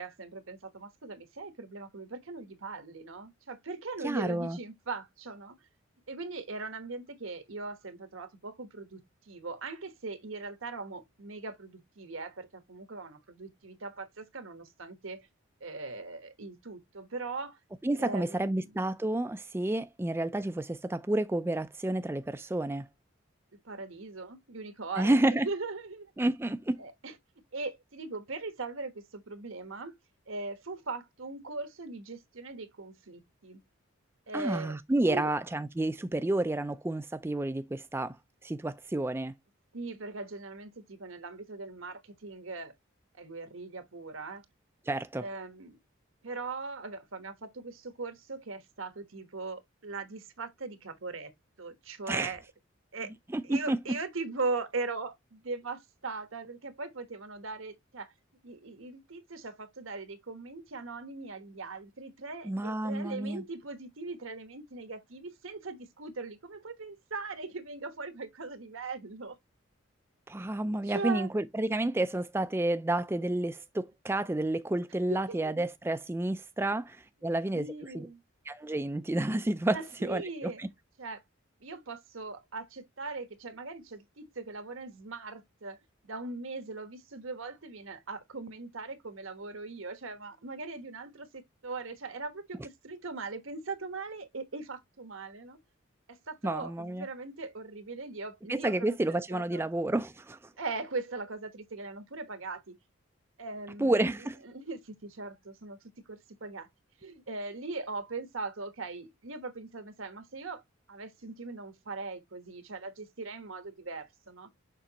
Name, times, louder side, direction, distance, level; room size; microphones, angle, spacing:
voice 1, 0.0-5.5 6.1-9.0 9.3-15.3 15.6-17.6 18.0-18.7 23.6-26.1 26.8-27.1 27.5-29.9 30.3-33.6 34.3-34.8 35.1-35.3 39.7-42.7 43.2-44.4 45.2-45.8 46.2-51.3 51.6-52.4 52.9-53.1 53.4-58.1 58.4-69.4 70.8-71.3 75.1-75.5 77.5-78.2 79.7-80.6 81.0-81.2 81.6-85.8 86.0-95.6 96.1-99.6 100.6-102.7 103.4-104.0 104.4-105.8 106.1-106.7 107.0-110.6 110.9-114.5, right 3 dB, 80° right, 1.2 m, -40 dB
voice 2, 4.0-4.6 17.8-22.9 25.0-25.5 26.2-26.8 34.3-38.2 38.4-39.3 44.9-45.2 52.1-52.3 53.3-53.8 62.5-63.4 70.3-77.7 77.9-78.1 78.5-80.7 96.4-97.1 98.5-100.4 103.8-104.4, right 1 dB, 10° right, 0.3 m, -30 dB
6.7 x 4.9 x 2.9 m
head